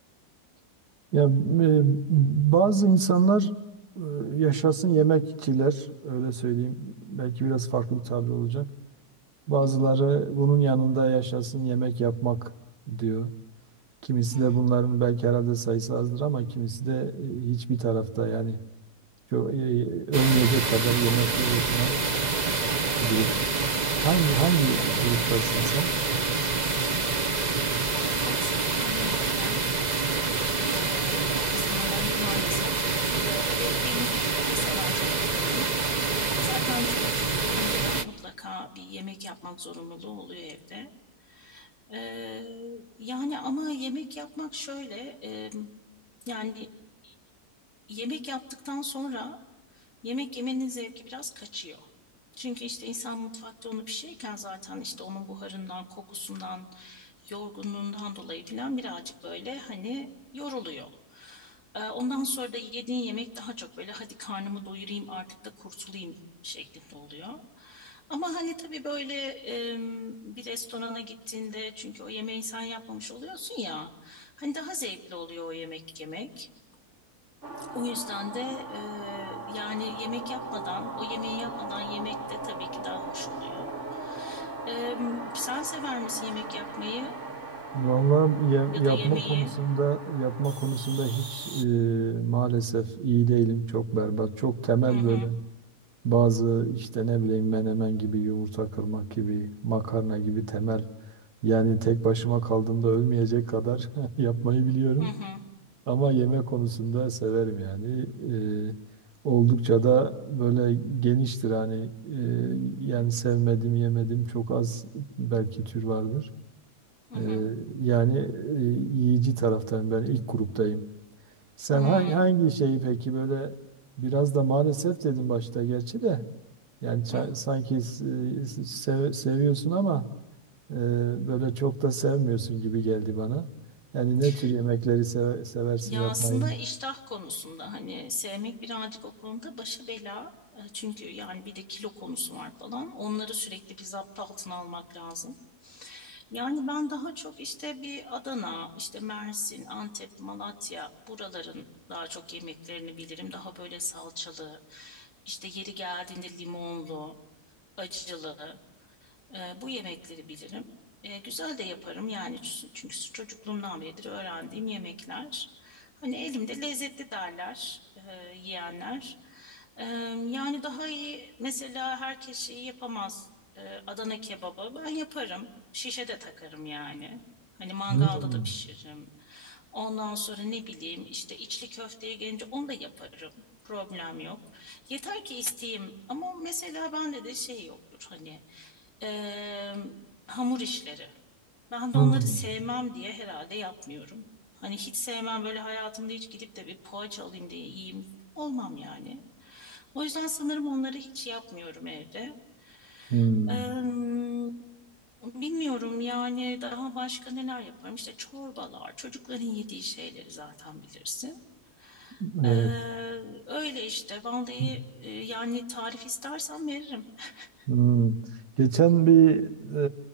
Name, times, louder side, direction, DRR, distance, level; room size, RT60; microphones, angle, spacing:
voice 1, 1.1-3.5 4.0-8.7 9.5-12.4 12.9-13.3 14.0-18.6 19.3-22.0 23.0-23.3 24.0-25.9 87.7-95.4 96.0-100.9 101.4-105.1 105.9-108.8 109.2-116.3 117.1-120.8 121.6-123.5 124.0-126.2 126.8-130.0 130.7-133.5 133.9-136.5 177.9-178.5 191.9-192.4 203.1-203.6 212.2-212.7 214.6-214.7 217.7-218.2 218.6-219.9, right 6 dB, 85° right, 9 dB, 2.0 m, -25 dB
voice 2, 9.6-10.0 14.3-14.6 22.9-23.2 27.9-29.6 30.1-32.9 33.2-35.6 36.0-40.9 41.3-45.7 46.3-46.7 47.0-47.1 47.9-49.4 49.7-51.9 52.4-60.1 60.3-65.3 65.6-66.1 66.4-76.5 77.6-87.1 88.7-89.5 94.9-95.3 105.0-105.4 117.1-117.5 121.7-122.3 127.1-127.3 134.2-134.5 135.8-145.3 145.6-157.2 157.8-158.6 159.0-160.6 161.0-173.3 173.5-175.5 175.7-177.2 177.6-183.3 183.6-190.0 190.3-191.1 191.7-194.2 194.6-198.0 198.4-202.3 202.6-204.6 205.2-211.4 211.8-217.5, left 3 dB, 50° left, 2 dB, 3.1 m, -36 dB
sound 1, 20.1-38.0, right 4 dB, 30° right, 1.3 m, -27 dB
sound 2, 77.4-91.6, right 3 dB, 50° right, 2.4 m, -38 dB
28.0 x 26.0 x 7.4 m, 0.95 s
omnidirectional pair, 1.7 m